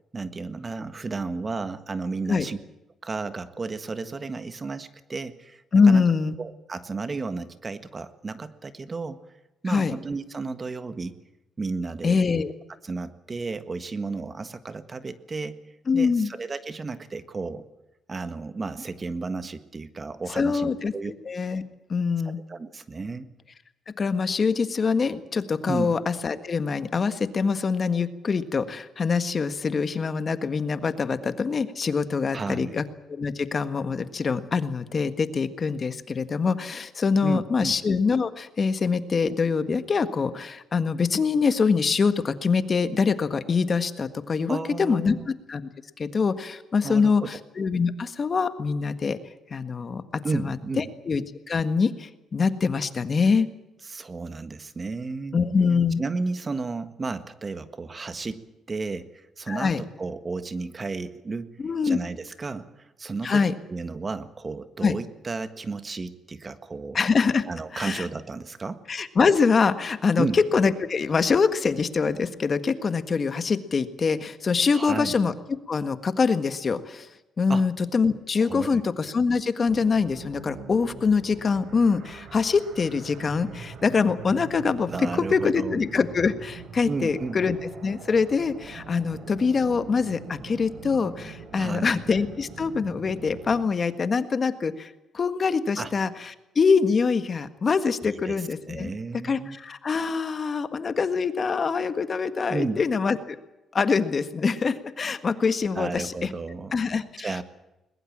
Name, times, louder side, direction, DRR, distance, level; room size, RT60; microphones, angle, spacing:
voice 1, 0.1-2.6 3.0-6.0 6.4-9.2 9.6-11.1 11.6-12.2 12.8-15.6 15.9-17.6 18.1-21.1 22.5-23.3 25.7-25.9 32.3-32.8 37.2-37.8 44.5-45.3 46.8-47.3 50.2-50.8 53.8-55.4 56.0-58.4 58.7-61.5 61.8-67.0 67.5-68.8 70.2-70.4 74.7-75.1 77.5-77.6 78.4-78.8 84.9-85.8 86.9-87.4 91.6-92.0 95.8-95.9 98.2-99.6 102.5-102.8 105.7-106.8 107.2-107.4, right 3 dB, 30° right, 11 dB, 1.6 m, -33 dB
voice 2, 5.7-6.3 9.7-9.9 12.0-12.5 15.9-16.3 20.3-21.6 21.9-22.4 24.0-45.6 46.0-49.2 49.5-53.5 55.3-56.0 59.5-59.8 61.6-62.0 63.2-63.5 64.8-65.0 66.9-67.4 67.7-68.1 68.9-75.3 75.7-77.1 77.4-87.6 87.8-98.9 99.2-103.4 103.7-106.3 106.7-107.4, left 5 dB, 40° left, 11 dB, 1.6 m, -24 dB
sound 1, 79.7-93.7, right 5 dB, 70° right, 5.0 m, -42 dB
21.5 x 20.5 x 7.4 m, 0.96 s
cardioid pair, 90°, 0 cm